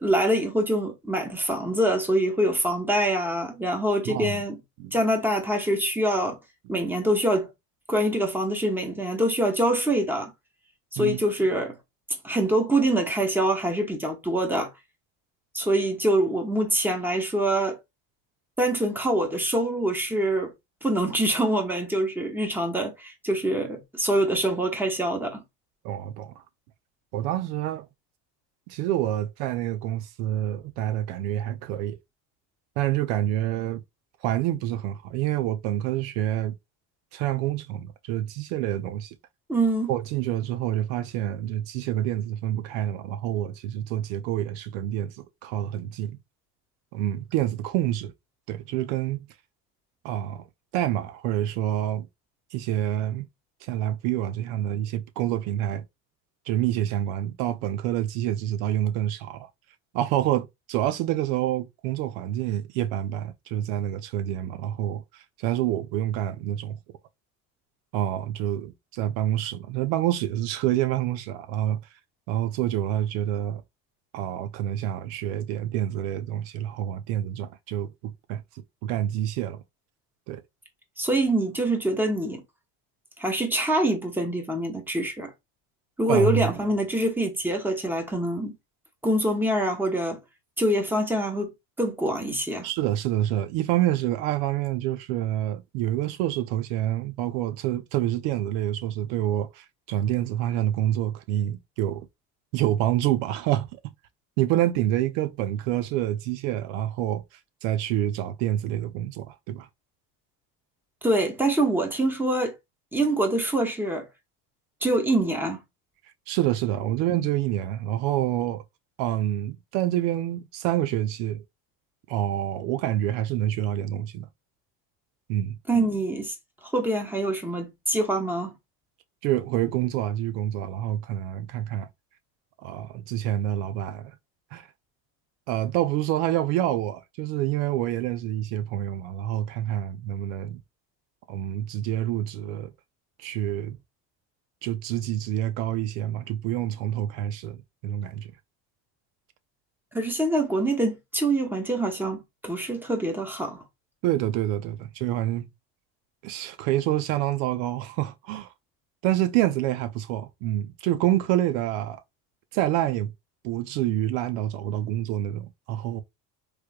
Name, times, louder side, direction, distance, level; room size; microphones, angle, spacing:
voice 1, 0.0-4.6 4.9-6.4 6.7-7.5 7.9-10.3 10.9-11.7 12.2-14.7 15.5-17.8 18.6-20.5 20.8-25.4 39.5-39.9 81.0-82.4 83.2-85.3 86.0-88.5 89.0-90.2 90.6-91.5 91.8-92.7 111.0-112.5 112.9-114.1 114.8-115.6 125.7-126.3 126.6-128.5 149.9-153.6, right 1 dB, 5° right, 0.9 m, -25 dB
voice 2, 4.1-4.4 4.8-4.9 11.0-11.2 25.8-26.4 27.1-27.9 28.7-32.0 32.8-33.8 34.2-36.5 37.1-39.2 39.9-46.2 46.9-48.1 48.5-49.2 50.0-50.5 50.7-52.1 52.5-53.3 53.6-55.8 56.5-59.5 59.9-66.8 67.9-71.8 72.3-73.6 74.1-78.4 78.8-79.6 80.3-80.4 86.1-86.6 92.6-102.1 102.5-103.7 104.4-107.2 107.6-109.7 116.3-118.6 119.0-121.4 122.1-124.3 125.3-125.6 129.2-131.9 132.6-134.2 134.5-134.7 135.5-140.6 141.3-142.7 143.2-143.8 144.6-148.3 154.0-155.5 156.2-158.5 159.0-162.0 162.5-163.1 163.4-166.0, right 12 dB, 80° right, 0.6 m, -27 dB
3.2 x 3.1 x 2.3 m
supercardioid pair, 90°, 47 cm